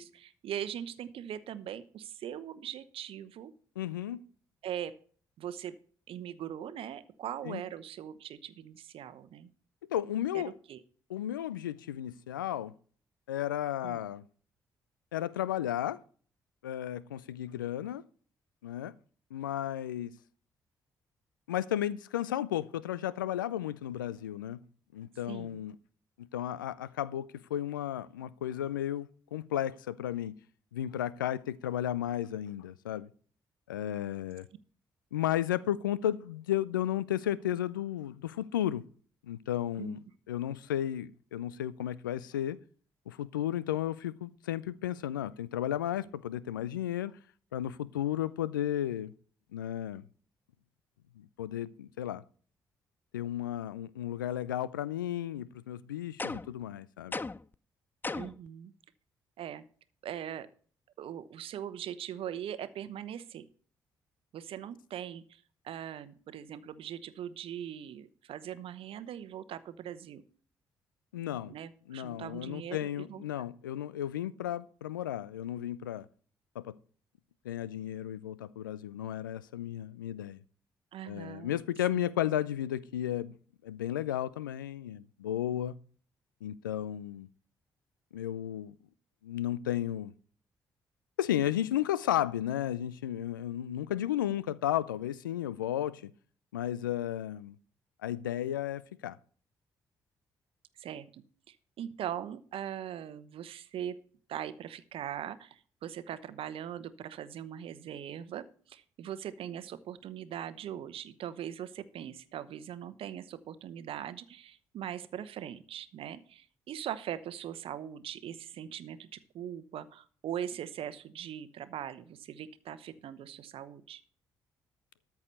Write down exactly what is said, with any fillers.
E aí a gente tem que ver também o seu objetivo, Uhum. eh, você imigrou, né, qual Sim. era o seu objetivo inicial, né? Então, o Era o meu quê? o meu objetivo inicial Hum. era era trabalhar, eh, conseguir grana, né, mas mas também descansar um pouco, porque eu tra já trabalhava muito no Brasil, né, Sim. então então a a acabou que foi uma uma coisa meio complexa pra mim, vim pra cá e ter que trabalhar mais ainda, sabe. Eh, Sim. mas é por conta de eu de eu não ter certeza do do futuro, então Uhum. eu não sei eu não sei como é que vai ser o futuro, então eu fico sempre pensando: "Ah, tenho que trabalhar mais pra poder ter mais dinheiro, pra no futuro eu poder, né, poder, sei lá, ter uma um um lugar legal pra mim e para os meus bichos e tudo mais", sabe. Uhum. É, eh, o o seu objetivo aí é permanecer. Você não tem, hã, por exemplo, o objetivo de fazer uma renda e voltar para o Brasil. Não, Né, juntar um não, eu não dinheiro e tenho voltar. não, eu não eu vim pra pra morar, eu não vim pra só pra ganhar dinheiro e voltar para o Brasil, não era essa a minha minha ideia. Eh, Aham, mesmo porque a minha sim. qualidade de vida aqui é é bem legal também, é boa, então eu não tenho assim, a gente nunca sabe, né, a gente eu eu nunca digo nunca, tal, talvez sim, eu volte, mas, eh, a ideia é ficar. Certo. Então, hã, você tá aí pra ficar, você tá trabalhando pra fazer uma reserva, e você tem essa oportunidade hoje, e talvez você pense: "Talvez eu não tenha essa oportunidade mais pra frente", né. Isso afeta a sua saúde, esse sentimento de culpa ou esse excesso de trabalho, você vê que tá afetando a sua saúde?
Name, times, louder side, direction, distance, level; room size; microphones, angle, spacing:
voice 1, 0.0-3.5 4.6-4.9 5.4-5.7 6.1-9.5 10.3-10.4 10.7-10.8 13.8-14.0 25.3-25.6 39.8-40.0 58.1-58.7 59.4-59.6 60.0-60.5 61.0-63.5 64.3-70.2 71.5-73.2 80.9-81.6 100.8-104.0 104.3-124.0, right 10 dB, 60° right, 0.9 m, -41 dB
voice 2, 3.8-4.2 7.4-7.6 9.9-10.5 11.1-12.7 13.3-14.2 15.1-16.0 16.6-18.0 18.6-18.9 19.3-20.1 21.5-24.6 24.9-25.8 26.2-30.4 30.7-33.1 33.7-34.5 35.1-38.8 39.3-40.0 40.3-42.6 43.1-47.2 47.5-49.1 49.5-50.0 51.2-52.2 53.1-57.1 71.1-71.5 71.9-76.1 76.6-76.7 77.4-80.4 81.1-83.3 83.6-85.7 86.4-87.3 88.1-88.7 89.2-90.1 91.2-96.1 96.5-97.5 98.0-99.2, left 11 dB, 90° left, 0.4 m, -33 dB
sound 1, 56.2-56.6 57.1-57.6 58.0-58.5, left 3 dB, 20° left, 0.5 m, -37 dB
13.5 x 4.8 x 6.8 m
hypercardioid pair, 45°, 10 cm